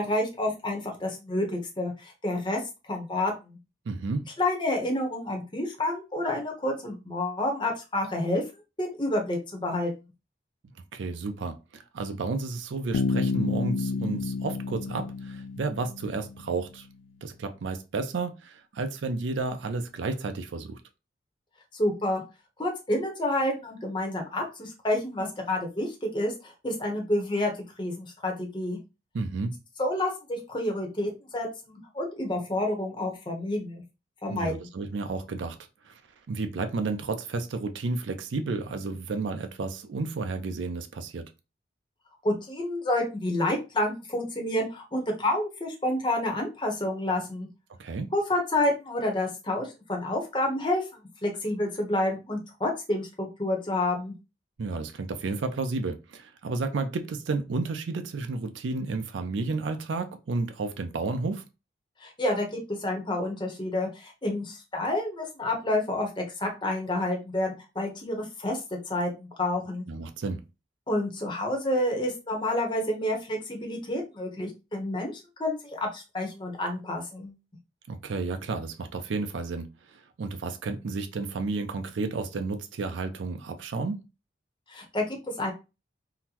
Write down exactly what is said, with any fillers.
reicht oft einfach das Nötigste. Der Rest kann warten. Mhm. Kleine Erinnerungen am Kühlschrank oder eine kurze Morgenabsprache helfen, den Überblick zu behalten. Okay, super. Also bei uns ist es so, wir sprechen morgens uns oft kurz ab, wer was zuerst braucht. Das klappt meist besser, als wenn jeder alles gleichzeitig versucht. Super. Kurz innezuhalten und gemeinsam abzusprechen, was gerade wichtig ist, ist eine bewährte Krisenstrategie. Mhm. So lassen sich Prioritäten setzen und Überforderung auch vermieden, Ja, das vermeiden. habe ich mir auch gedacht. Wie bleibt man denn trotz fester Routinen flexibel, also wenn mal etwas Unvorhergesehenes passiert? Routinen sollten wie Leitplanken funktionieren und Raum für spontane Anpassungen lassen. Okay. Pufferzeiten oder das Tauschen von Aufgaben helfen, flexibel zu bleiben und trotzdem Struktur zu haben. Ja, das klingt auf jeden Fall plausibel. Aber sag mal, gibt es denn Unterschiede zwischen Routinen im Familienalltag und auf dem Bauernhof? Ja, da gibt es ein paar Unterschiede. Im Stall müssen Abläufe oft exakt eingehalten werden, weil Tiere feste Zeiten brauchen. Ja, macht Sinn. Und zu Hause ist normalerweise mehr Flexibilität möglich, denn Menschen können sich absprechen und anpassen. Okay, ja klar, das macht auf jeden Fall Sinn. Und was könnten sich denn Familien konkret aus der Nutztierhaltung abschauen? Da gibt es ein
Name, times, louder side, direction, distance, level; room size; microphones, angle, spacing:
voice 1, 0.0-2.6 2.9-3.6 4.4-8.4 8.8-9.9 21.7-22.2 22.6-27.5 27.8-28.8 29.8-33.8 34.2-34.5 42.2-47.5 48.1-54.1 62.0-69.9 70.9-77.4 84.7-85.5, left 1 dB, 25° left, 0.7 m, -29 dB
voice 2, 3.9-4.3 10.9-16.9 17.2-20.8 29.1-29.5 34.3-35.6 35.8-36.0 36.3-41.3 47.7-48.1 54.6-61.4 69.9-70.4 77.9-84.0, right 3 dB, 80° right, 0.4 m, -32 dB
Bass guitar, 12.9-16.7, left 4 dB, 80° left, 0.3 m, -30 dB
3.8 x 2.1 x 2.8 m
head